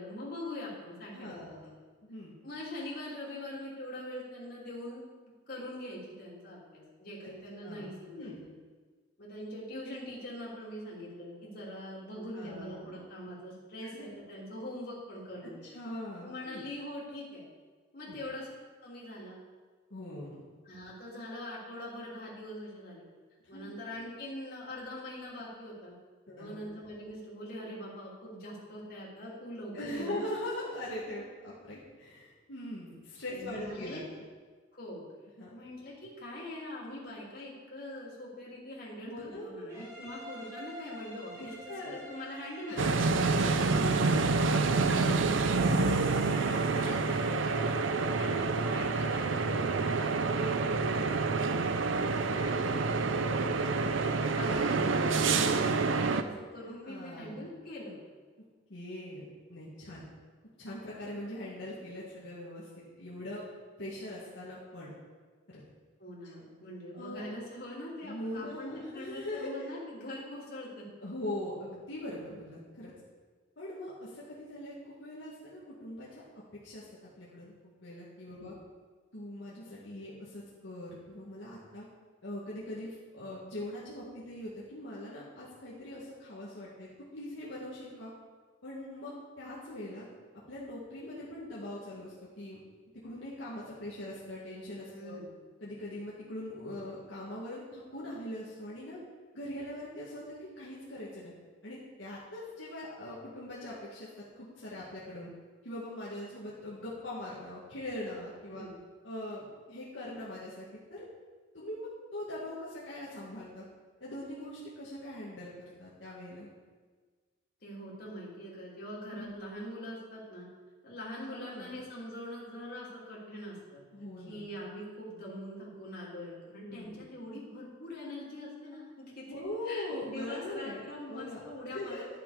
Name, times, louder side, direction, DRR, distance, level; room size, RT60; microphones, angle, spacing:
voice 1, 0.0-1.8 2.4-8.3 9.2-15.7 16.2-17.4 17.9-18.5 18.8-19.4 20.6-23.0 23.5-26.0 26.3-30.2 33.3-34.0 34.7-35.0 35.5-42.8 43.4-44.3 46.3-47.8 48.1-52.6 53.0-58.0 66.0-70.9 78.3-78.5 94.9-95.4 108.5-108.8 117.6-120.5 120.8-123.8 124.2-129.2 129.6-132.2, left 1 dB, 50° left, -5 dB, 3.1 m, -43 dB
voice 2, 1.1-1.7 2.0-2.4 7.6-8.4 12.3-12.9 13.9-14.1 15.7-16.6 18.1-18.2 19.9-20.4 23.5-23.7 26.3-26.7 29.7-34.0 35.4-35.5 39.0-39.8 41.4-42.0 42.7-43.0 43.3-43.8 45.7-46.1 52.5-53.0 56.6-57.5 58.7-60.0 60.6-62.7 63.0-63.5 63.8-64.9 65.5-65.6 66.3-66.4 66.9-67.3 68.0-69.7 71.0-72.9 73.6-76.2 76.6-77.5 77.8-78.5 79.1-81.9 82.2-88.1 88.6-90.1 90.3-92.6 93.0-95.2 95.6-99.0 99.3-101.3 101.6-105.3 105.6-108.7 109.0-111.1 111.5-113.6 114.0-116.5 119.1-119.4 121.2-121.8 123.9-124.5 126.6-127.1 129.3-130.8 131.1-131.4 131.7-132.0, left 1 dB, 75° left, -7 dB, 2.1 m, -42 dB
sound 1, 39.7-49.2, equal, 15° right, 2.8 m, -47 dB
sound 2, 42.8-56.2, right 4 dB, 85° right, 0.6 m, -28 dB
12.0 x 6.9 x 5.0 m, 1.5 s
head